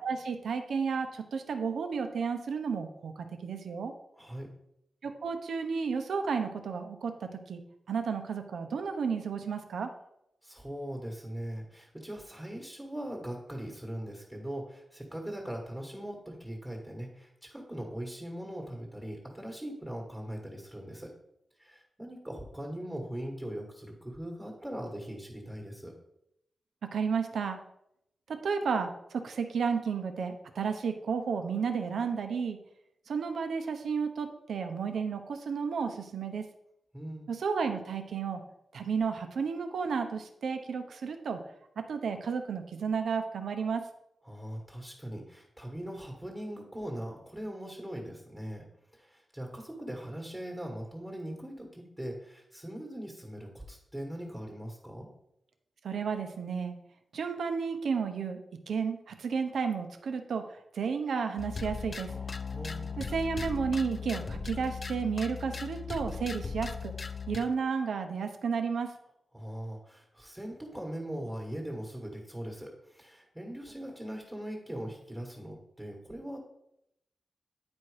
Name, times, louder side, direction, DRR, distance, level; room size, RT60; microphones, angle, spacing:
voice 1, 0.0-3.9 5.0-7.6 7.9-9.9 26.9-27.6 28.3-32.6 33.1-36.5 37.3-38.4 38.7-41.4 41.8-43.9 55.8-56.7 57.1-58.4 58.7-62.1 63.0-66.9 67.3-68.9, right 5 dB, 85° right, 6 dB, 0.9 m, -32 dB
voice 2, 4.1-4.5 10.4-21.1 21.6-25.9 36.9-37.3 44.2-48.6 48.9-55.1 62.5-62.9 69.3-76.4, right 1 dB, 10° right, 0 dB, 1.4 m, -40 dB
sound 1, 61.4-67.5, left 5 dB, 30° left, 0.4 m, -38 dB
9.5 x 4.5 x 4.8 m, 0.79 s
wide cardioid pair, 170°, 0 cm